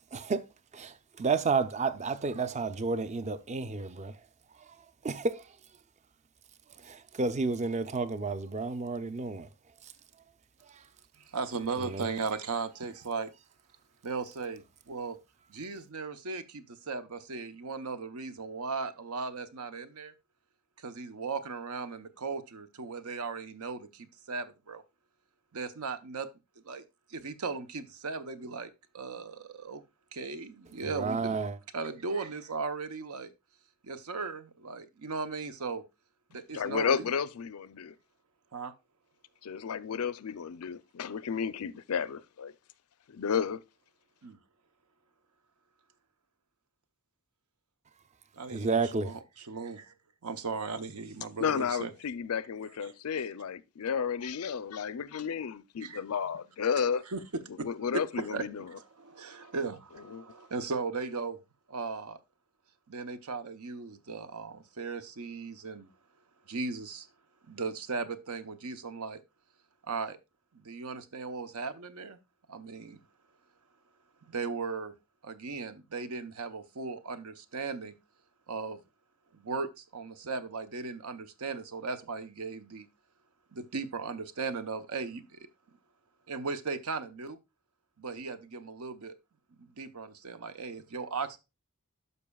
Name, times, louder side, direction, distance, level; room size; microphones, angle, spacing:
voice 1, 0.1-0.4 0.7-4.1 5.0-5.4 6.8-9.5 11.8-12.1 30.8-31.6 48.5-49.1, right 4 dB, 30° right, 0.5 m, -31 dB
voice 2, 11.2-13.3 14.0-15.2 15.5-20.1 20.8-24.8 25.5-26.3 26.6-26.8 27.1-29.8 30.1-31.4 31.7-33.3 33.8-35.8 36.3-37.1 38.5-38.7 44.2-44.4 48.3-49.9 50.2-51.9 52.8-52.9 55.8-56.0 57.1-61.4 61.7-62.2 62.9-65.9 66.5-67.1 67.5-69.2 69.9-70.2 70.5-72.2 72.5-73.0 74.3-74.9 75.2-77.9 78.5-78.8 79.3-82.9 83.5-85.4 86.3-87.4 88.0-89.1 89.6-91.4, right 4 dB, 90° right, 0.8 m, -37 dB
voice 3, 36.5-37.9 39.4-42.5 43.1-43.6 51.4-57.0 57.6-58.7 60.1-60.2, left 7 dB, 80° left, 0.5 m, -32 dB
12.0 x 5.5 x 2.3 m
head